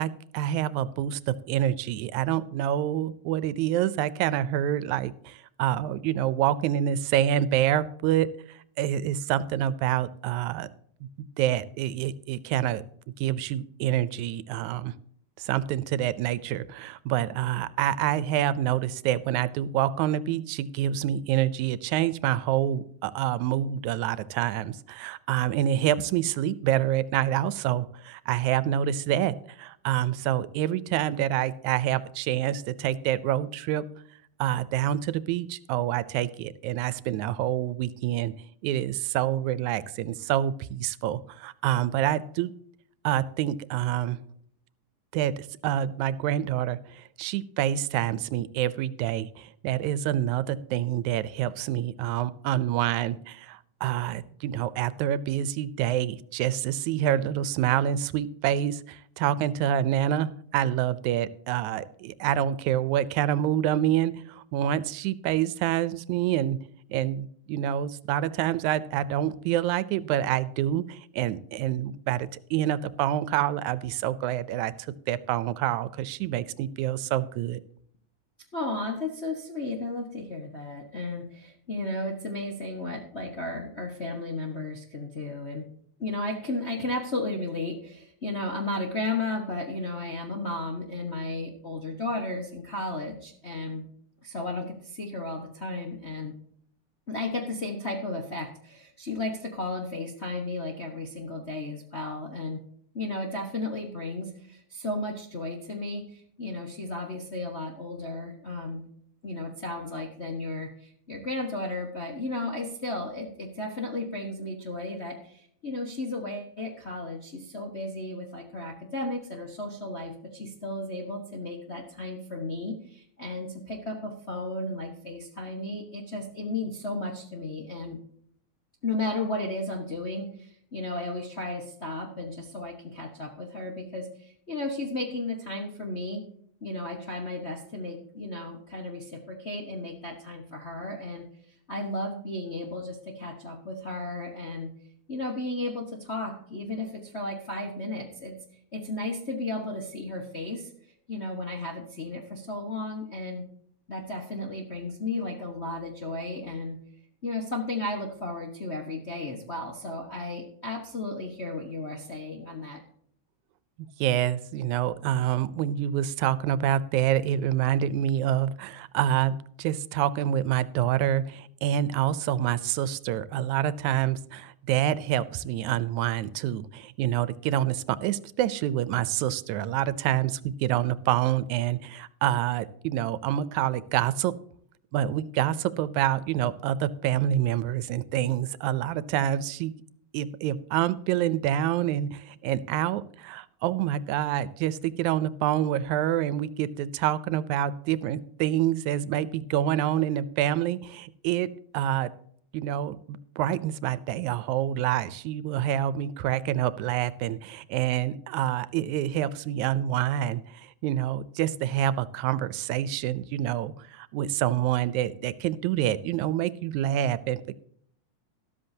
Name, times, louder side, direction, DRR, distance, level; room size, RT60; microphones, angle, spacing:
voice 1, 0.0-10.7 11.4-12.8 13.2-14.9 15.4-33.8 34.4-38.3 38.6-42.5 43.0-44.2 45.1-45.3 45.6-66.6 66.9-77.6 164.0-184.3 184.9-189.7 190.1-201.5 201.7-202.1 202.5-203.0 203.4-217.5, right 11 dB, 90° right, 17 dB, 2.0 m, -27 dB
voice 2, 78.5-85.7 86.0-93.9 94.2-96.3 97.1-102.6 102.9-108.8 109.2-128.0 128.8-136.3 136.6-141.3 141.7-144.7 145.1-148.4 148.7-150.7 151.1-153.5 153.9-156.8 157.2-162.8, left 2 dB, 50° left, 0 dB, 0.7 m, -34 dB
13.0 x 12.5 x 2.8 m, 0.64 s
omnidirectional pair, 3.3 m